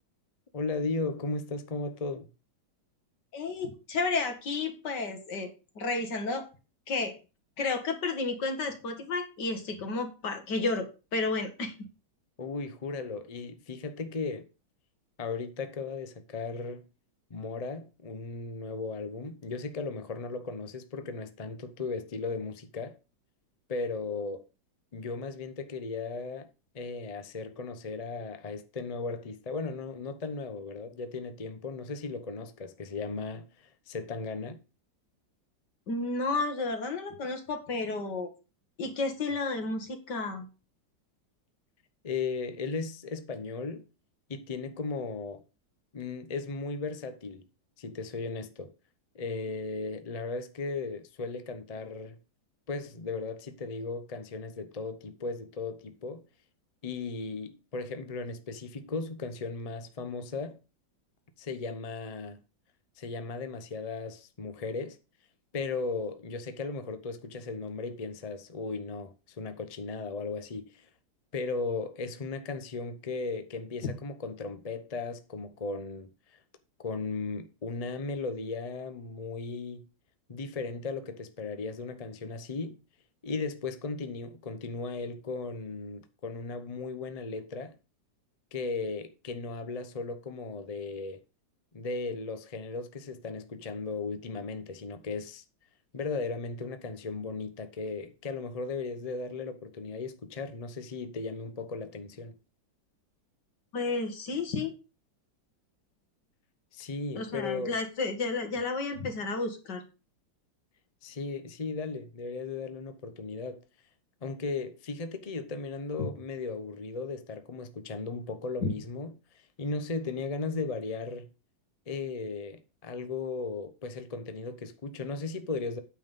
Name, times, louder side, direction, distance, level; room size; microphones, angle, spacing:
voice 1, 0.5-2.3 12.4-14.5 15.2-16.9 17.3-23.0 23.7-24.5 24.9-26.5 26.7-34.6 42.0-43.9 44.3-45.4 45.9-47.5 47.8-48.7 49.1-52.2 52.7-56.2 56.8-60.6 61.4-62.4 63.0-65.0 65.5-70.9 71.3-76.1 76.8-79.8 80.3-82.8 83.2-87.8 88.5-91.2 91.7-95.4 95.9-102.4 106.7-107.7 111.0-113.6 114.2-121.3 121.9-125.8, left 4 dB, 40° left, 0.5 m, -36 dB
voice 2, 3.3-5.5 5.8-6.5 6.9-7.2 7.6-10.9 11.1-11.7 35.9-38.3 38.8-40.4 103.7-104.7 107.1-109.8 118.6-118.7, left 3 dB, 65° left, 2.3 m, -31 dB
9.0 x 5.6 x 5.3 m
omnidirectional pair, 2.0 m